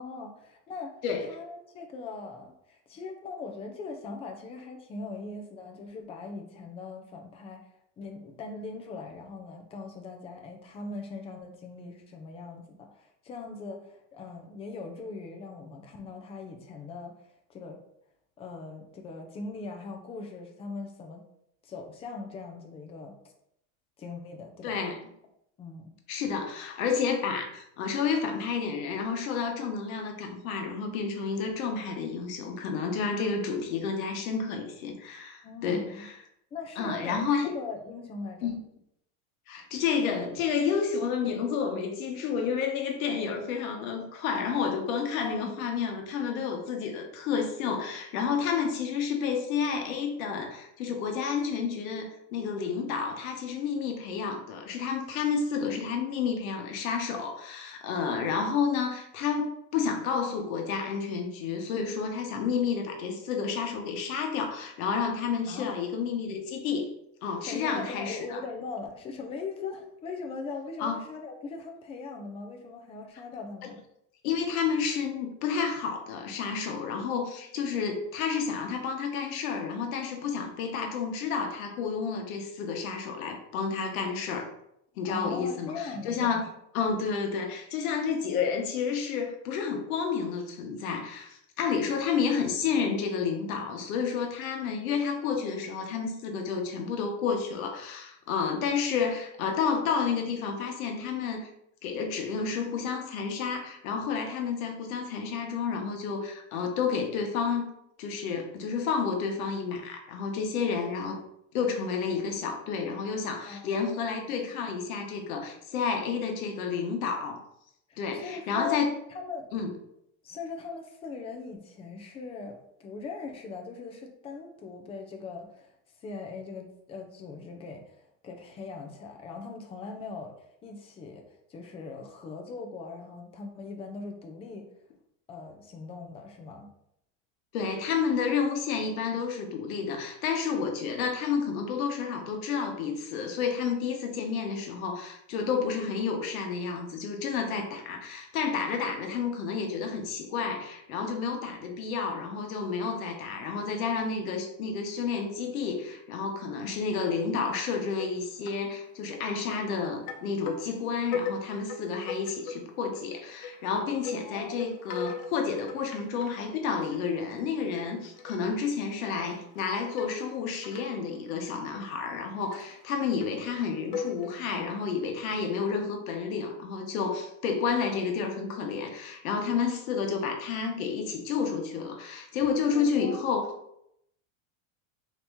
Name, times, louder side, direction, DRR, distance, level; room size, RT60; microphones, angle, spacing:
voice 1, 0.0-7.7 8.0-17.1 17.5-17.8 18.4-21.2 21.6-23.1 24.0-24.8 25.6-25.9 35.4-36.1 36.5-37.2 37.5-38.6 45.2-45.6 65.5-65.7 67.5-73.8 85.0-86.5 113.5-114.5 117.9-118.8 119.1-119.5 120.2-125.7 126.0-128.0 128.2-130.3 130.6-131.2 131.5-134.7 135.3-136.7 164.1-164.8 182.7-183.2, left 4 dB, 15° left, 3 dB, 0.3 m, -40 dB
voice 2, 24.6-25.0 26.1-36.1 36.8-37.5 38.4-38.6 39.5-66.9 67.2-68.4 70.8-71.0 73.6-73.7 74.2-84.5 85.0-86.4 86.7-101.5 101.8-107.7 108.0-111.2 111.5-117.4 118.0-118.9 119.5-119.7 137.5-183.4, left 6 dB, 85° left, 3 dB, 1.1 m, -30 dB
sound 1, 157.9-158.7 159.0-159.8 160.0-174.5, left 5 dB, 55° left, 0.9 m, -40 dB
4.1 x 2.9 x 3.5 m, 0.76 s
supercardioid pair, 140°, 40 cm